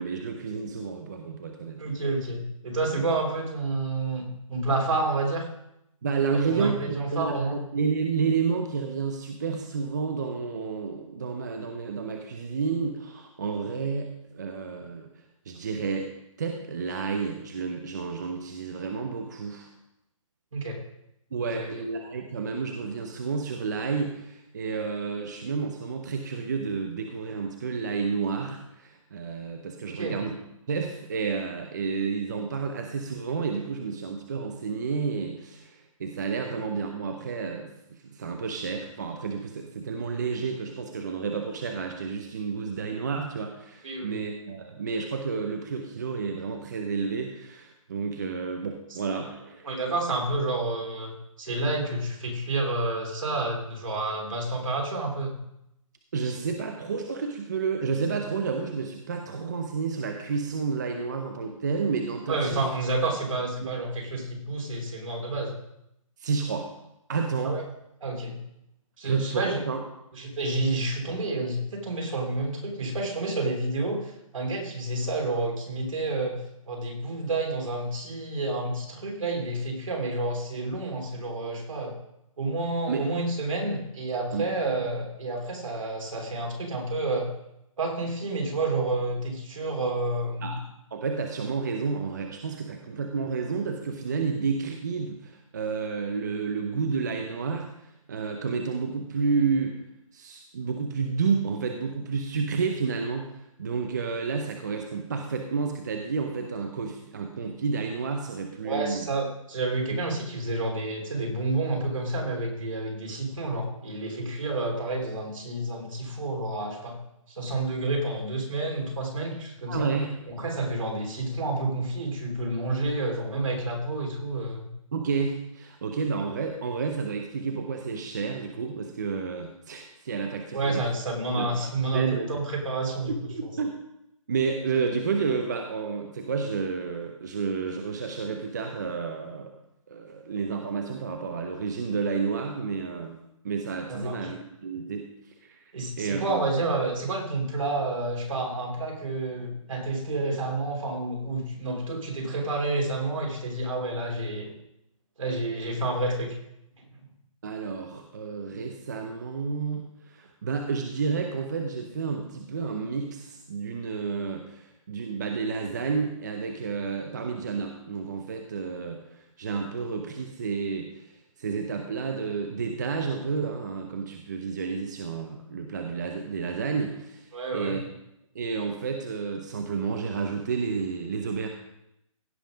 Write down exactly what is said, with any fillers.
Mais je le cuisine souvent, le poivron, pour être honnête. OK, OK. Et toi, c'est quoi un peu ton ton plat phare, on va dire? Bah, Ton l'ingrédient ingrédient phare, au moins? l'élé l'élément qui revient super souvent dans dans ma dans mes dans ma cuisine, en vrai, heu, je dirais peut-être l'ail, je le j'en j'en utilise vraiment beaucoup. OK. OK, Ouais, OK. l'ail quand même, je reviens souvent sur l'ail et heu, je suis même en ce moment très curieux de découvrir un petit peu l'ail noir, heu, parce que je regarde OK. chef et heu et ils en parlent assez souvent et du coup, je me suis un petit peu renseigné et et ça a l'air vraiment bien. Bon après, heu, c c'est un peu cher, enfin après du coup, c'est c'est tellement léger que je pense que j'en aurais pas pour cher à acheter juste une gousse d'ail noir, tu vois? Oui, oui, oui. Mais heu, mais je crois que le prix au kilo est vraiment très élevé donc heu, bon, C'est voilà. on est d'accord, c'est un peu genre, heu, c'est l'ail que tu fais cuire, heu, c'est ça, heu, genre à basse température un peu? Je sais pas trop, je crois que tu peux le je sais pas trop, j'avoue, je me suis pas trop renseigné sur la cuisson de l'ail noir en tant que tel, mais dans ta Ouais, enfin, on est fiche d'accord, c'est pas c'est pas genre quelque chose qui pousse et c'est noir de base? si je crois. Ah ouais? Attends, Ah OK. Je je je sais pas, je pense, hein. je beh, j'ai je suis tombé, heu, j'ai peut-être tombé sur le même truc, mais je sais pas, je suis tombé sur des vidéos, un gars qui faisait ça, genre, heu, qui mettait, heu, genre des gousses d'ail dans un petit un petit truc là, il les fait cuire, mais genre c'est long, hein, c'est genre, heu, je sais pas, au moins au Mais moins une semaine et mmh, après, heu et après ça ça fait un truc un peu, heu, pas confit, mais tu vois, genre, heu, texture, hem ah, en fait, tu as sûrement raison, en vrai. Je pense que tu as complètement raison parce qu'au final, ils décrivent, heu, le le goût de l'ail noir, heu, comme étant beaucoup plus s beaucoup plus doux, en fait, beaucoup plus sucré finalement. Donc heu, là, ça correspond parfaitement à ce que tu as dit, en fait, un conf un confit d'ail noir serait ouais, c'est plus ça. J'avais vu quelqu'un aussi qui faisait genre des, tu sais, des bonbons un peu comme ça, mais avec des, avec des citrons, genre. Et il les fait cuire, euh, pareil, dans un petit, dans un petit four, genre à, je sais pas, soixante degrés pendant deux semaines ou trois semaines, quelque chose comme ah ça. ouais? Et après, ça fait genre des citrons un peu confits et tu peux le manger, euh, genre même avec la peau et tout. euh. OK. OK, bah, en vrai en vrai, ça doit expliquer pourquoi c'est cher du coup, parce que, heu, s'il y a la facture Ouais, ça, ça demande un, ça demande un peu de temps de préparation, du coup, je pense. mais heu, du coup, je bah, en tu sais quoi? Je je je rechercherai plus tard, heu heu, les informations par rapport à l'origine de l'ail noir, mais heu, mais ça a Ça attisé ma ma marche. curiosité Et c'est et c'est quoi, on va heu, dire, euh, c'est quoi ton plat, euh, je sais pas, un plat que tu as testé récemment, enfin, ou, ou tu- non, plutôt que tu t'es préparé récemment et tu t'es dit, ah ouais, là, j'ai, là, j'ai, j'ai fait un vrai truc. alors, heu, récemment, bah, je dirais qu'en fait, j'ai fait un petit peu un mix d'une, heu, d'une bah, des lasagnes et avec, heu, parmigiana. Donc en fait, heu, j'ai un peu repris ces ces étapes-là de d'étage un peu, hein, comme tu peux visualiser sur, heu, le plat du lasa des lasagnes Ouais, ouais. et et en fait, heu, simplement, j'ai rajouté les les aubergines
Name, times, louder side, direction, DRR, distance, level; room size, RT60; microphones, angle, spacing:
voice 1, 0.0-1.9 6.0-15.1 15.5-16.1 16.4-19.7 21.3-30.4 30.7-49.7 56.1-62.7 63.6-63.7 66.2-66.7 67.1-67.5 69.0-69.8 70.7-70.8 82.9-83.0 84.3-84.5 90.4-90.6 90.9-99.8 100.1-109.1 109.9-110.0 119.7-120.1 124.9-130.8 131.4-132.3 133.1-133.7 134.3-139.5 139.9-143.2 143.4-145.6 146.0-146.4 157.4-171.1 171.4-177.8 178.3-181.5, right 5 dB, 30° right, 4 dB, 0.7 m, -30 dB
voice 2, 1.8-5.5 6.3-7.6 20.5-20.8 21.4-21.7 29.9-30.2 43.8-44.2 49.6-55.3 56.2-56.3 62.3-65.5 67.4-67.6 68.0-68.4 69.0-69.6 70.2-76.4 76.7-81.9 82.4-87.3 87.8-90.6 108.6-117.0 117.3-119.9 120.3-124.7 130.5-133.1 143.9-144.3 145.7-154.5 155.2-156.3 177.3-177.8, right 2 dB, 65° right, 1 dB, 3.2 m, -29 dB
16.0 x 5.6 x 5.1 m, 0.83 s
hypercardioid pair, 175°, 18 cm